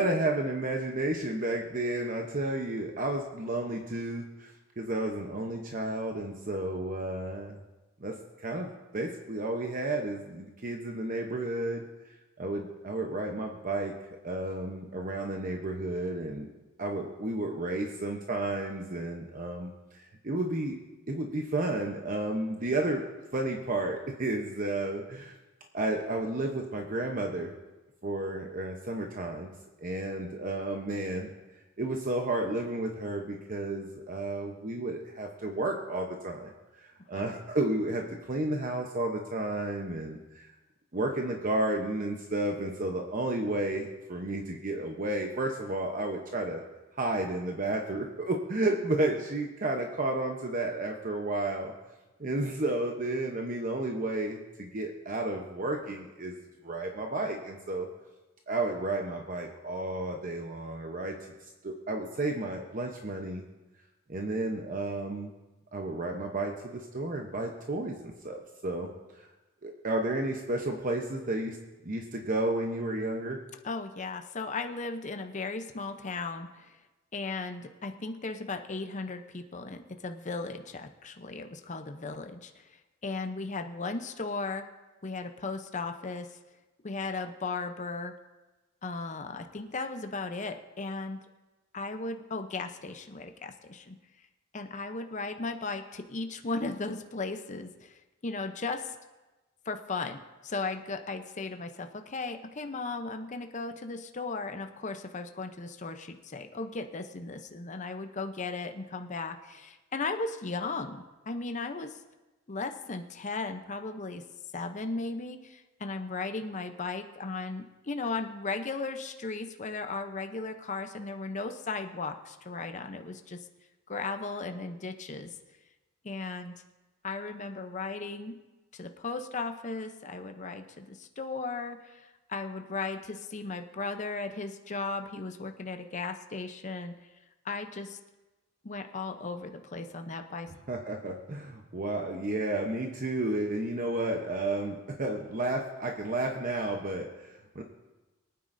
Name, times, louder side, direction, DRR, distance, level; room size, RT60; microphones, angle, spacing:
voice 1, 0.0-7.6 8.0-16.5 16.8-20.8 21.1-23.0 23.3-25.3 25.7-27.5 28.0-29.5 29.8-31.3 31.8-40.5 40.9-46.6 46.9-51.7 52.2-56.3 56.6-57.9 58.5-61.1 61.6-63.4 64.1-65.4 65.7-68.9 69.2-69.3 69.6-71.6 71.8-73.4 140.7-147.6, right 2 dB, 40° right, 2 dB, 0.8 m, -32 dB
voice 2, 73.6-76.7 77.1-82.5 83.0-84.7 85.0-86.3 86.8-88.1 88.8-91.2 91.7-93.9 94.5-98.9 99.7-112.0 112.5-114.2 114.5-123.4 123.9-125.3 126.0-126.5 127.0-128.4 128.7-136.9 137.4-138.0 138.6-140.5, left 3 dB, 35° left, 7 dB, 0.7 m, -36 dB
23.0 x 9.4 x 2.6 m, 1.1 s
head